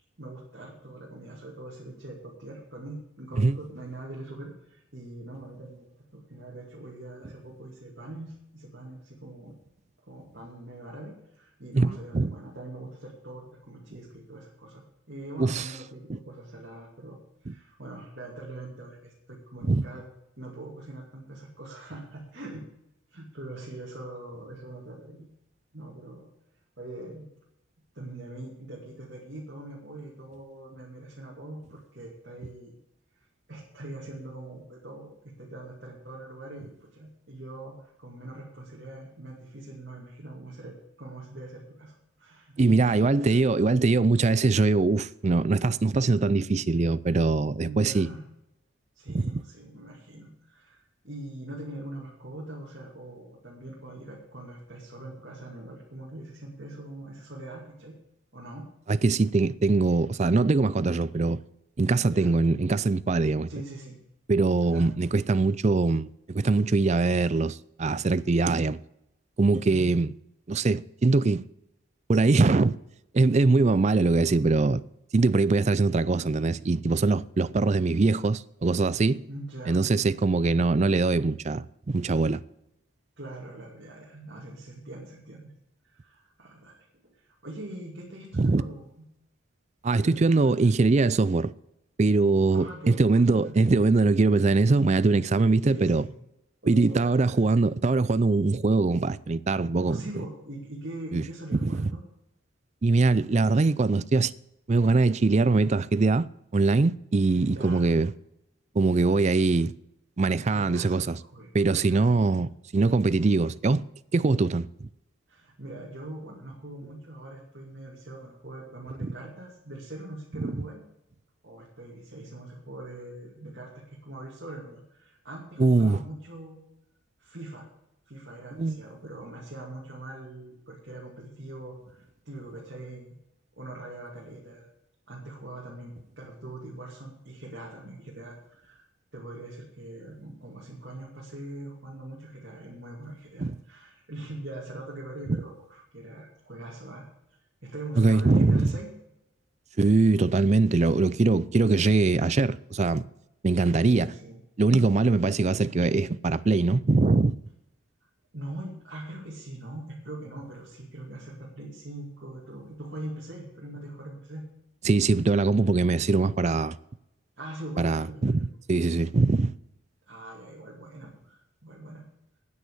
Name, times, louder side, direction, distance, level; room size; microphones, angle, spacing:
voice 1, 0.2-5.9 6.1-9.5 10.0-20.1 20.4-22.7 23.1-25.3 25.7-26.3 26.8-27.3 27.9-32.8 33.5-43.4 47.6-48.2 48.9-58.0 58.3-58.7 62.0-62.3 63.5-64.0 64.7-64.9 69.7-70.0 79.3-79.9 83.2-85.5 85.8-86.8 87.0-88.8 90.0-90.7 92.5-93.6 95.6-96.1 96.6-97.5 99.8-102.1 107.3-107.9 110.5-112.2 115.3-120.9 121.4-126.6 127.2-127.7 128.1-133.1 133.6-134.7 135.1-138.8 139.1-147.1 147.6-148.9 153.6-154.4 158.3-164.4 167.4-168.5 170.1-172.1, right 1 dB, 55° right, 2.5 m, -42 dB
voice 2, 11.7-12.3 15.4-15.7 17.5-17.6 19.6-19.8 42.6-48.1 49.1-49.4 58.9-61.4 61.8-63.5 64.3-68.8 69.4-70.1 70.5-71.4 72.1-72.8 73.1-74.8 75.1-79.2 79.7-82.4 88.4-88.6 89.8-91.5 92.0-96.0 96.7-100.0 101.1-101.2 101.6-101.9 102.8-104.3 104.7-106.3 106.5-108.1 108.8-109.7 110.2-111.2 111.5-113.8 114.1-114.7 119.0-119.1 120.4-120.6 125.6-126.0 128.5-128.8 143.4-143.5 148.0-148.7 149.8-153.0 153.4-154.1 154.6-157.4 164.8-166.8 167.8-168.4 168.7-169.5, right 3 dB, 35° right, 0.4 m, -22 dB
9.6 x 8.2 x 8.4 m
head